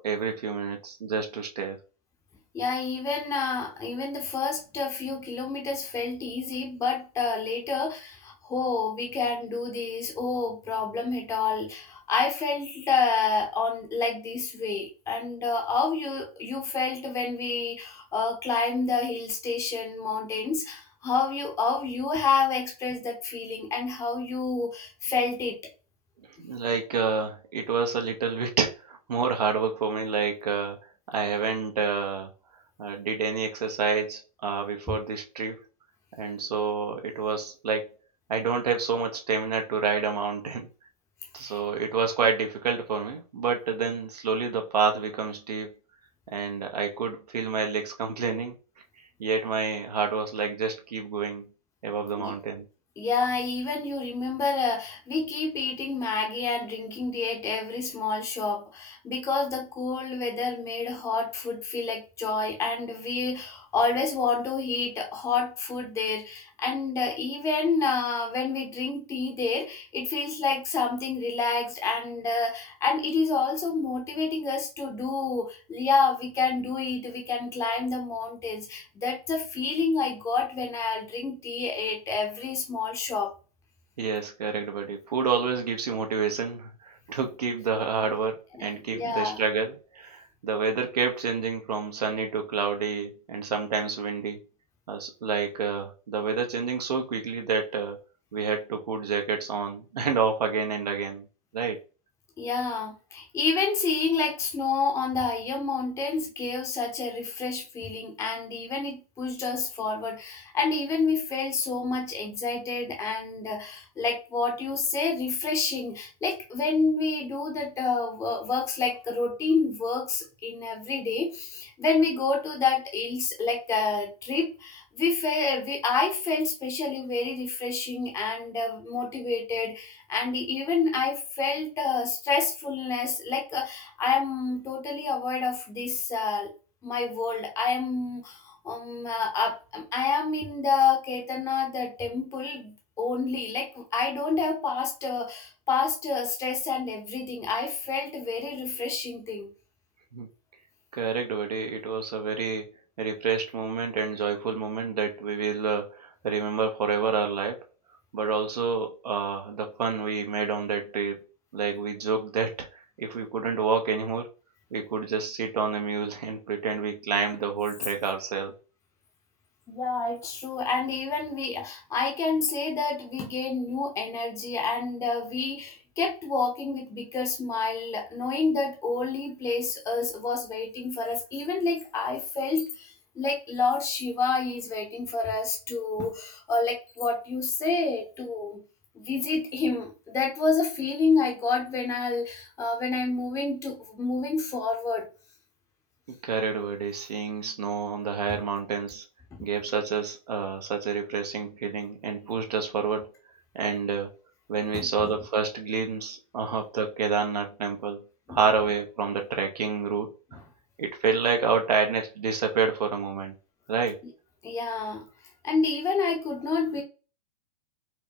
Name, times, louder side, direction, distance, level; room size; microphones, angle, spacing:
voice 1, 0.0-1.8 26.4-32.3 32.8-35.6 36.2-37.9 38.3-40.7 41.3-45.7 46.3-48.5 49.2-51.5 51.8-52.6 84.0-94.4 94.9-98.0 98.3-101.3 101.5-101.8 150.1-150.3 150.9-152.7 153.0-157.6 158.1-161.2 161.5-164.3 164.7-168.5 196.1-199.0 199.4-203.1 203.5-204.1 204.5-210.1 210.8-213.3 213.7-214.0, right 5 dB, 80° right, 0.9 m, -28 dB
voice 2, 2.5-25.6 41.4-41.6 52.2-52.3 53.0-83.3 88.9-89.4 102.4-136.5 136.8-149.5 169.7-188.6 189.0-195.1 199.3-199.4 205.0-205.1 208.3-208.4 214.4-215.0 215.4-216.8, left 4 dB, 15° left, 0.7 m, -28 dB
4.5 x 2.1 x 2.8 m
hypercardioid pair, 125°, 20 cm